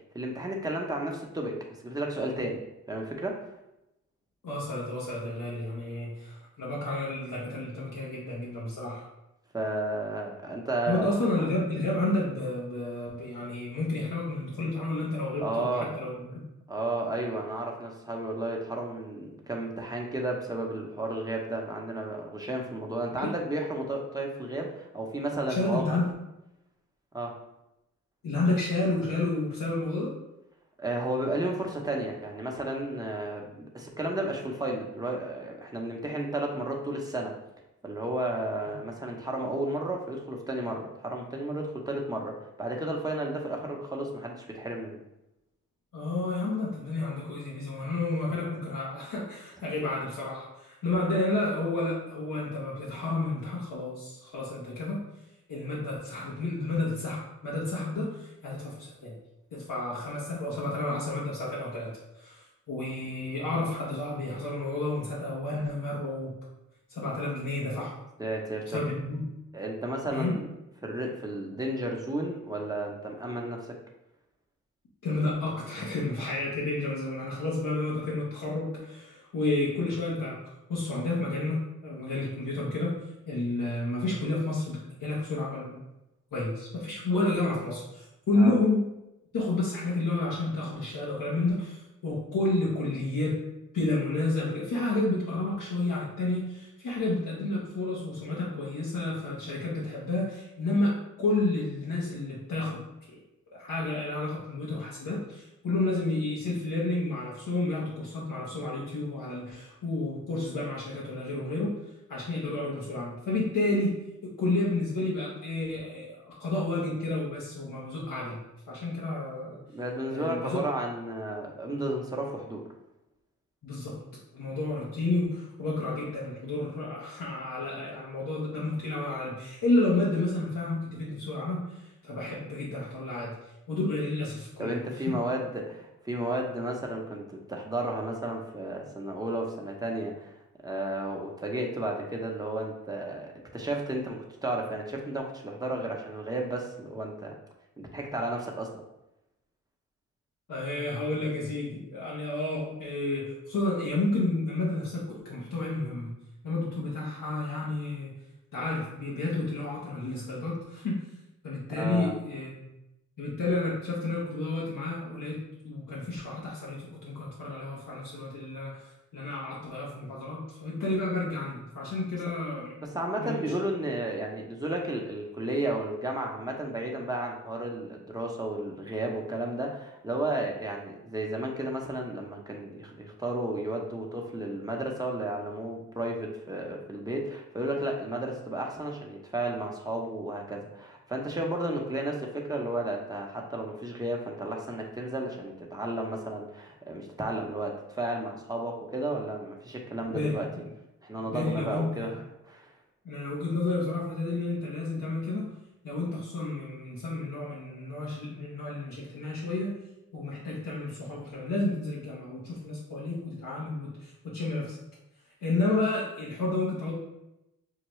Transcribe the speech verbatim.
في الامتحان اتكلمت عن نفس التوبيك بس جبت لك سؤال تاني، فاهم الفكره؟ وصلت وصلت يا غالي يعني. انا بكره الدرجات الاتوميكيه جدا جدا بصراحه. فانت وانت اصلا الغياب الغياب عندك ب... ب... ب... يعني ممكن يحرمك من دخول الامتحان، ولا انت لو غبت وحتى اه لو اه ايوه، انا اعرف ناس صحابي والله اتحرموا من كام امتحان كده بسبب الحوار الغياب ده. عندنا غشام في الموضوع ده. انت عندك بيحرموا ط- طيب في الغياب او في مثلا شالوا؟ انت مواقف؟ عندك اه. اللي عندك شالوا وشالوا بسبب الموضوع ده؟ آه، هو بيبقى ليهم فرصة تانية يعني مثلا، آه، بس الكلام ده مبقاش في الفاينل. الو- آه، احنا بنمتحن ثلاث مرات طول السنة. فاللي هو مثلا اتحرم أول مرة فيدخلوا في تاني مرة، اتحرم تاني مرة يدخل تالت مرة، بعد كده الفاينل ده في الآخر خالص محدش بيتحرم منه. اه يا عم، ده انت الدنيا عندكم ايزي بيزي، وانا لو مكانك ممكن ه- هغيب عادي بصراحه. انما عندنا لا، هو لا هو انت ما بتتحرم من الامتحان خلاص خلاص انت كده. الماده اتسحبت من الماده تتسحب، الماده تتسحب ده يعني تدفع فلوسها تاني، تدفع خمس تلاف او سبعة آلاف على حسب الماده بساعتين او ثلاثه. واعرف حد صاحبي حصل له الموضوع ده ومن ساعتها وانا مرعوب. سبعة آلاف جنيه دفعهم ساتر. بسبب طب إن- انت مثلا فاهم. في الر... في الدينجر زون ولا انت مأمن نفسك؟ الترم ده اكتر ترم في حياتي دينجر زون. انا خلاص بقى ده ترم التخرج، وكل شويه انت بص، عندنا في مجالنا مجال الكمبيوتر وكده، ما فيش كليه في مصر بتأهلك سوق العمل كويس، ما فيش ولا جامعه في مصر. اه. كلهم تاخد بس حاجات اللي هو عشان تاخد الشهاده وكلام من ده. وكل كليات بلا منازع بتج- في حاجات بتقربك شويه عن التانيه، في حاجات بتقدم لك فرص وسمعتها كويسه فالشركات بتحبها. انما كل الناس اللي بتاخد حاجه لها علاقه بكمبيوتر وحاسبات كلهم لازم يسيلف ليرنينج مع نفسهم، ياخدوا كورسات مع نفسهم على اليوتيوب وعلى ال... وكورسز بقى مع شركات ولا غيره وغيره، عشان يقدروا يقربوا من سوق العمل. فبالتالي الكليه بالنسبه لي بقت ايه، قضاء واجب كده وبس، وما بزق عجل، فعشان كده بقت بالنسبة آه، لك عبارة بزق. عن آه، إمضة انصراف وحضور. بالظبط، الموضوع روتيني، وبكره جدا الحضور على يعني الموضوع ده دمه تقيل قوي على قلبي، الا لو ماده مثلا فعلا ممكن تفيدني في سوق العمل، فبحب جدا احضر لها عادي، ودول قليلين للاسف في طب انت الكليه. في مواد في مواد مثلا كنت بتحضرها مثلا في سنة أولى وفي سنة تانية، آه واتفاجئت بعد كده اللي هو انت اكتشفت انت ما كنتش تعرف، يعني اكتشفت انت ما كنتش بتحضرها غير عشان الغياب بس، اللي هو انت انت ضحكت على نفسك اصلا. أه هقول لك يا سيدي، يعني اه إيه، خصوصا هي ممكن الماده نفسها ك- كمحتوى علمي مهمه، انما الدكتور بتاعها يعني انت عارف بي- بيدوت اللي هو عطر للسلايدات فبالتالي اه. إيه، بالتالي انا اكتشفت ان انا كنت بضيع وقت معاه، ولقيت وكان في شروحات احسن على اليوتيوب كنت ممكن اتفرج عليها واوفر على نفس الوقت اللي انا اللي انا قعدت اضيعه في المحاضرات، فبالتالي بقى برجع عنه، فعشان كده بس بس عامة بقيتش. بيقولوا ان يعني نزولك ال- الكلية او الجامعة عامة بعيدا بقى عن حوار الدراسة والغياب والكلام ده، اللي هو يعني زي زمان كده مثلا لما كان يخ- يختاروا يودوا طفل المدرسة ولا يعلموه برايفت في في البيت، فيقول لك لا المدرسة تبقى احسن عشان يتفاعل مع اصحابه وهكذا. فانت شايف برضه ان الكلية نفس الفكرة، اللي هو لا انت حتى لو مفيش غياب فانت الاحسن انك تنزل عشان تتعلم مثلا، مش تتعلم اللي هو تتفاعل مع اصحابك وكده، ولا مفيش الكلام ده ب- دلوقتي؟ احنا ده نضجنا لو بقى انت، وكده. انا وجهة نظري بصراحه في الحته دي ان انت لازم تعمل كده. لو انت خصوصا من من انسان من نوع من نوع ش- من النوع اللي مش اجتماعي شويه، ومحتاج تعمل صحاب وكلام، لازم تنزل الجامعه وتشوف الناس حواليك وتتعامل وت... وتشم نفسك. انما بقى الحوار ده ممكن تعود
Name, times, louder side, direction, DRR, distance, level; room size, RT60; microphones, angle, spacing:
voice 1, 0.1-3.4 9.5-11.2 15.4-16.0 16.7-25.8 27.1-27.4 30.8-37.3 37.8-45.0 68.2-68.8 69.5-70.5 70.8-73.7 88.3-88.6 119.7-122.7 134.6-140.3 140.6-147.3 147.8-148.7 161.7-162.1 172.8-200.5 201.0-202.7, right 1 dB, 10° right, 0 dB, 0.8 m, -33 dB
voice 2, 4.4-9.0 10.9-16.4 23.2-23.3 25.5-26.1 28.2-30.2 38.7-38.8 45.9-55.0 55.5-59.1 59.5-66.4 66.9-68.0 68.7-69.2 70.1-70.3 75.0-80.4 80.7-83.0 83.3-85.8 86.3-88.8 89.3-93.4 93.7-102.8 103.5-111.8 112.1-118.4 118.7-119.6 120.1-120.6 123.6-124.0 124.3-133.3 133.7-135.2 150.5-156.1 156.4-158.2 158.5-161.0 161.4-162.7 163.2-172.8 173.2-173.5 200.0-200.4 201.2-202.1 203.0-205.5 205.8-209.8 210.1-214.8 215.4-216.9, left 2 dB, 75° left, -5 dB, 0.9 m, -31 dB
5.6 x 2.2 x 3.1 m, 0.91 s
cardioid pair, 65°, 33 cm